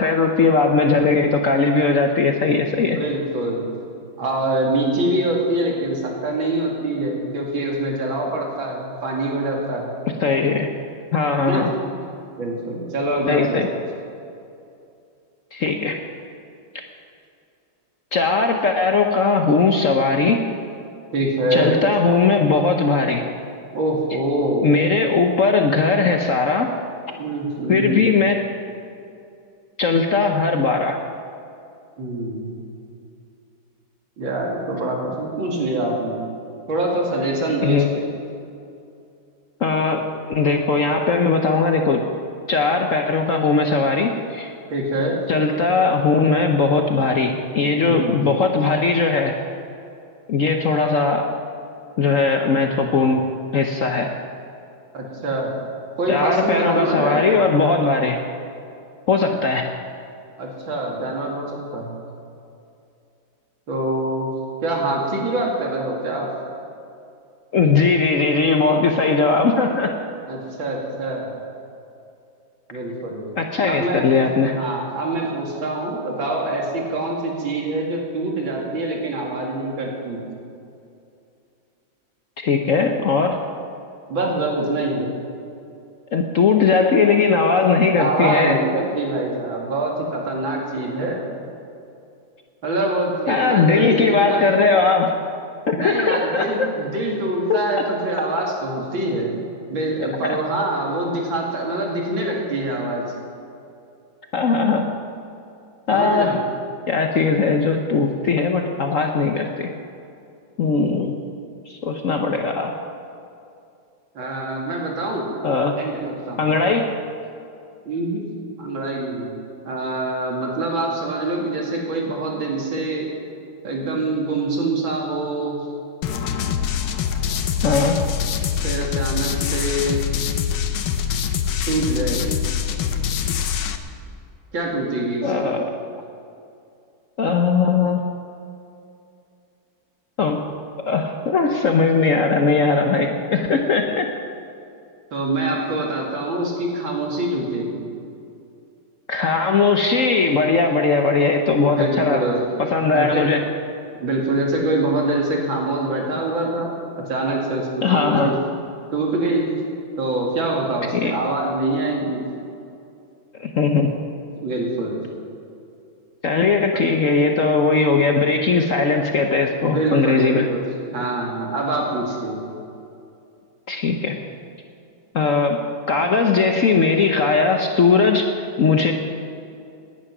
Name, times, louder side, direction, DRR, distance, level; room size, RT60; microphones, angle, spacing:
voice 1, 0.0-3.0 10.2-10.7 11.1-11.7 13.3-13.7 15.5-16.0 18.1-20.4 21.5-23.3 24.6-26.7 27.7-28.4 29.8-31.0 37.6-37.9 39.6-42.0 42.5-44.5 45.3-49.3 50.3-51.3 52.0-53.3 53.5-54.1 56.1-58.2 59.1-59.7 67.5-70.1 73.4-74.6 82.4-83.4 86.1-88.6 93.3-95.1 95.7-96.7 97.5-97.6 100.1-100.4 104.3-104.9 105.9-106.4 106.9-109.7 110.6-111.1 111.7-112.7 115.4-115.8 116.4-116.9 127.6-128.0 135.2-135.7 137.2-138.1 140.2-140.4 140.9-144.1 149.1-152.3 152.6-153.4 157.8-158.3 160.9-161.1 163.4-163.9 166.2-170.5 173.7-174.2 175.1-175.6 175.9-178.9, left 4 dB, 55° left, 4 dB, 0.9 m, -19 dB
voice 2, 2.9-3.7 4.2-10.0 11.4-11.6 12.4-13.8 21.1-21.8 23.7-24.7 27.2-28.1 32.0-32.7 34.2-36.2 36.7-38.1 44.7-45.2 47.8-48.3 54.9-55.5 56.0-57.4 60.4-62.0 63.7-64.3 64.6-66.3 70.3-71.3 72.7-73.2 73.7-74.0 74.5-80.2 84.1-85.1 88.0-91.2 92.6-94.4 95.8-99.3 99.7-103.0 105.9-106.4 114.1-115.3 115.8-116.5 117.8-118.2 118.6-119.3 119.6-123.1 123.6-125.6 128.6-130.1 131.7-132.2 134.5-135.6 145.1-147.9 151.6-152.5 152.9-153.2 154.0-156.8 157.1-157.7 157.9-158.3 158.9-159.5 160.0-162.2 164.4-165.0 166.7-166.8 169.6-170.6 170.9-172.4, right 2 dB, 75° right, -1 dB, 3.2 m, -24 dB
sound 1, 126.0-133.8, left 8 dB, 90° left, 1.7 m, -24 dB
18.0 x 10.5 x 6.0 m, 2.6 s
omnidirectional pair, 2.2 m